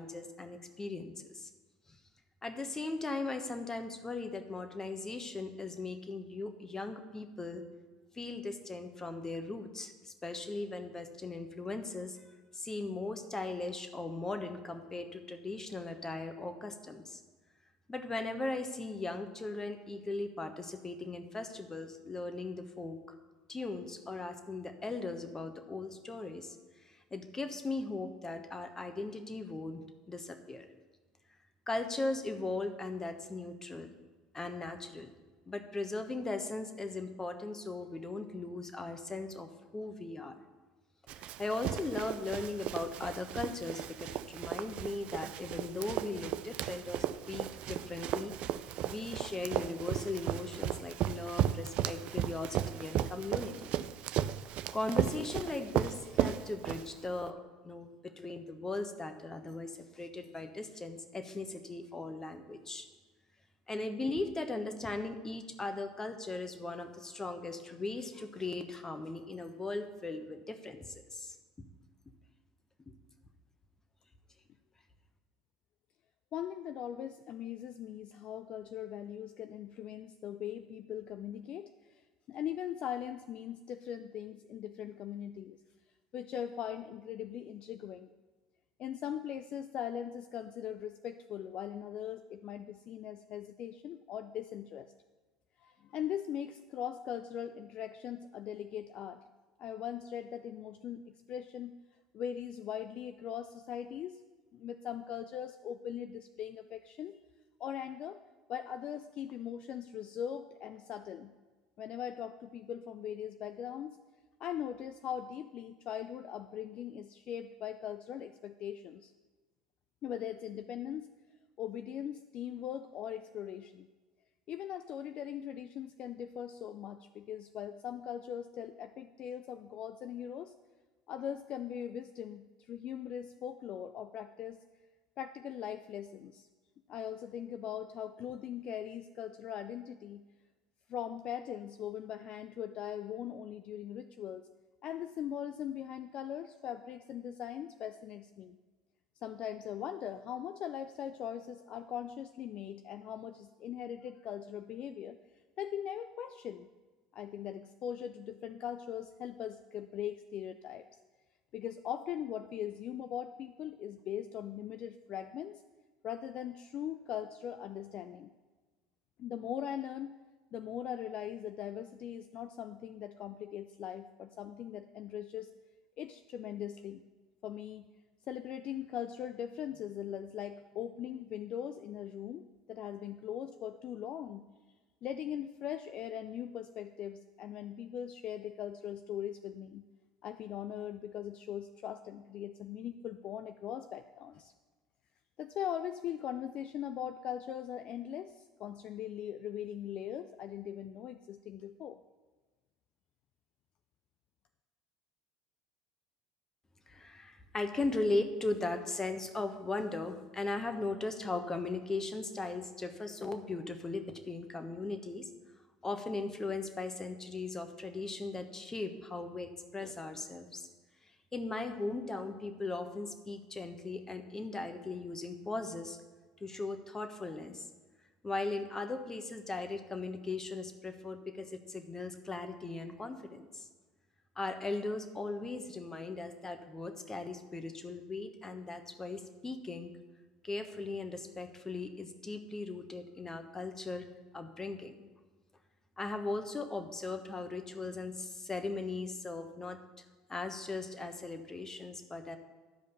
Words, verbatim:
cultures, and experiences. At the same time, I sometimes worry that modernization is making you, young people feel distant from their roots, especially when Western influences seem more stylish or modern compared to traditional attire or customs. But whenever I see young children eagerly participating in festivals, learning the folk tunes, or asking the elders about the old stories, it gives me hope that our identity won't disappear. Cultures evolve, and that's neutral and natural. But preserving the essence is important so we don't lose our sense of who we are. I also love learning about other cultures because it reminds me that even though we look different or speak differently, we share universal emotions like love, respect, curiosity, and community. Conversation like this help to bridge the you know, between the worlds that are otherwise separated by distance, ethnicity, or language. And I believe that understanding each other culture is one of the strongest ways to create harmony in a world filled with differences. One thing that always amazes me is how cultural values can influence the way people communicate, and even silence means different things in different communities, which I find incredibly intriguing. In some places, silence is considered respectful, while in others, it might be seen as hesitation or disinterest. And this makes cross cultural interactions a delicate art. I once read that emotional expression varies widely across societies, with some cultures openly displaying affection or anger, while others keep emotions reserved and subtle. Whenever I talk to people from various backgrounds, I notice how deeply childhood upbringing is shaped by cultural expectations, whether it's independence, obedience, teamwork, or exploration. Even our storytelling traditions can differ so much because while some cultures tell epic tales of gods and heroes, others convey wisdom through humorous folklore or practice practical life lessons. I also think about how clothing carries cultural identity from patterns woven by hand to attire worn only during rituals, and the symbolism behind colors, fabrics, and designs fascinates me. Sometimes I wonder how much our lifestyle choices are consciously made and how much is inherited cultural behavior that we never question. I think that exposure to different cultures help us g- break stereotypes because often what we assume about people is based on limited fragments rather than true cultural understanding. The more I learn, the more I realize that diversity is not something that complicates life, but something that enriches it tremendously. For me, celebrating cultural differences is like opening windows in a room that has been closed for too long, letting in fresh air and new perspectives. And when people share their cultural stories with me, I feel honored because it shows trust and creates a meaningful bond across backgrounds. That's why I always feel conversation about cultures are endless, constantly le- revealing layers I didn't even know existing before. I can relate to that sense of wonder, and I have noticed how communication styles differ so beautifully between communities, often influenced by centuries of tradition that shape how we express ourselves. In my hometown, people often speak gently and indirectly using pauses to show thoughtfulness, while in other places, direct communication is preferred because it signals clarity and confidence. Our elders always remind us that words carry spiritual weight, and that's why speaking carefully and respectfully is deeply rooted in our culture upbringing. I have also observed how rituals and ceremonies serve not as just as celebrations but as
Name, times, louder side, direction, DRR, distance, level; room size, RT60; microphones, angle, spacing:
voice 1, 0.0-1.5 2.4-7.6 8.1-12.2 12.5-17.2 17.9-23.0 23.5-26.6 26.8-29.8 30.1-30.7 31.7-33.9 34.3-35.1 35.5-40.4 41.1-48.3 48.8-53.9 54.7-57.9 58.2-62.9 63.7-71.4 206.9-215.3 215.8-220.6 221.3-226.0 226.4-227.7 228.2-233.7 234.4-239.9 240.4-244.1 244.3-244.9 246.0-249.8 250.3-252.4, left 3 dB, 20° left, 7 dB, 1.2 m, -38 dB
Run, 41.1-57.2, right 11 dB, 55° right, 0.4 m, -35 dB
voice 2, 76.3-85.6 86.1-88.1 88.8-94.9 95.6-99.2 99.6-101.8 102.1-104.2 104.5-107.2 107.6-108.2 108.5-111.3 111.8-114.0 114.4-119.1 120.0-121.1 121.6-123.9 124.5-130.5 131.1-134.6 135.2-136.5 136.9-140.2 140.9-144.5 144.8-148.6 149.2-155.2 155.6-156.7 157.1-160.9 161.5-165.6 166.0-168.3 169.2-170.2 170.5-175.5 176.0-177.0 177.4-177.9 178.3-184.4 185.0-189.9 190.2-194.5 195.4-202.0, left 10 dB, 50° left, 10 dB, 0.4 m, -40 dB
12.0 x 5.2 x 6.8 m, 1.3 s
hypercardioid pair, 70°, 2 cm